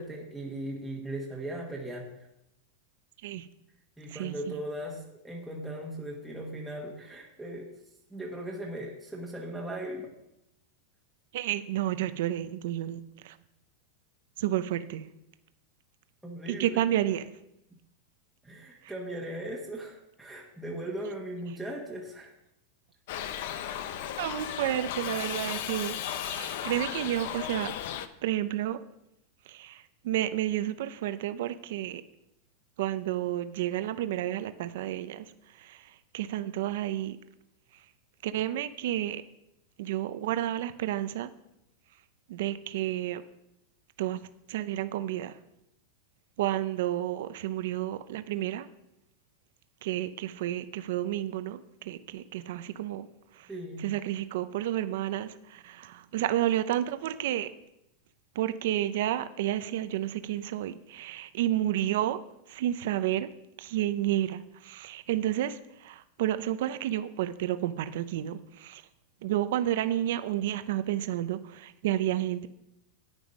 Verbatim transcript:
y, y, y les sabía pelear. Sí, Y sí, cuando sí. todas encontraron su destino final, eh, yo creo que se me, se me salió una lágrima. Eh, no, yo lloré, yo lloré. Súper fuerte. ¿Y qué Horrible. cambiarías? Cambiaré eso. Devuélvame a mis muchachas. Muy fuerte, la verdad, sí. Créeme que yo, o sea, por ejemplo, me, me dio súper fuerte porque cuando llegan la primera vez a la casa de ellas, que están todas ahí, créeme que yo guardaba la esperanza de que todas salieran con vida. Cuando se murió la primera, que, que fue, que fue Domingo, ¿no? Que, que, que estaba así como, se Sí, sacrificó por sus hermanas. O sea, me dolió tanto porque, porque ella, ella decía, yo no sé quién soy. Y murió sin saber quién era. Entonces, bueno, son cosas que yo, bueno, te lo comparto aquí, ¿no? Yo cuando era niña, un día estaba pensando que había gente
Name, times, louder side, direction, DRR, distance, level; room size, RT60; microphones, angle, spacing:
voice 1, 0.0-2.1 4.0-7.8 8.1-10.1 16.2-16.8 18.4-22.3 53.5-54.0, right 1 dB, ahead, -4 dB, 1.3 m, -38 dB
voice 2, 4.2-4.5 11.3-13.3 14.4-15.1 16.6-17.2 24.2-26.0 26.2-27.7 28.2-28.8 29.5-29.8 30.0-32.0 32.8-35.2 35.7-35.8 36.1-37.2 38.2-39.2 39.8-41.3 42.3-43.2 44.0-44.2 44.5-45.3 46.4-48.7 49.8-53.1 53.8-57.5 58.4-62.2 62.5-63.3 63.6-65.6 65.8-68.8 69.2-72.5, right 13 dB, 60° right, 12 dB, 0.6 m, -30 dB
Shout / Livestock farm animals working animals, 23.1-28.1, left 10 dB, 55° left, 0.7 m, -35 dB
9.6 x 9.3 x 5.2 m, 0.85 s
supercardioid pair, 165°, 0 cm